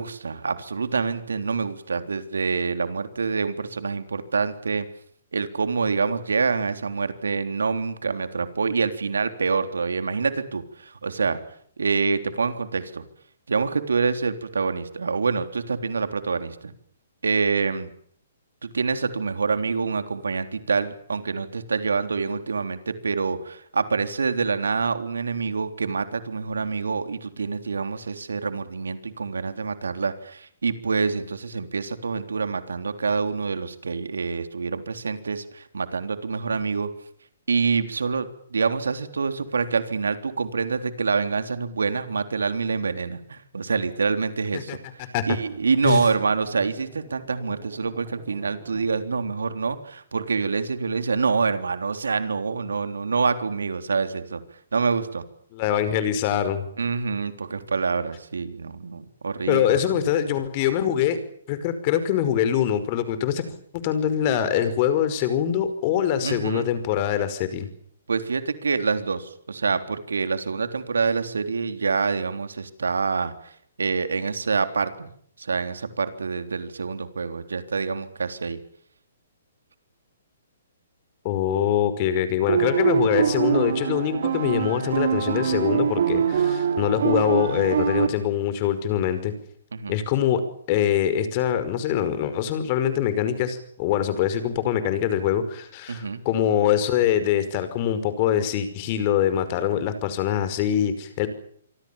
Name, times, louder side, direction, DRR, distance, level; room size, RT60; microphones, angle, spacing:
voice 1, 0.0-4.9 5.3-11.4 11.8-13.0 13.5-16.7 17.2-17.9 18.6-36.9 37.5-45.0 45.3-54.4 54.7-55.2 56.8-60.0 66.2-66.7 68.1-73.5 73.8-75.1 75.4-78.6 89.7-90.0 95.9-96.2, right 4 dB, 85° right, 9 dB, 3.6 m, -26 dB
sound 1, 45.4-49.7, right 5 dB, 20° right, 7.5 m, -50 dB
voice 2, 55.5-56.7 59.5-61.2 61.5-63.4 63.8-67.7 81.2-89.3 89.9-90.4 90.7-101.3, left 10 dB, 40° left, 12 dB, 5.2 m, -23 dB
sound 2, 82.5-88.1, right 8 dB, 65° right, 3.1 m, -24 dB
26.5 x 25.0 x 7.3 m, 0.64 s
hypercardioid pair, 135°, 0 cm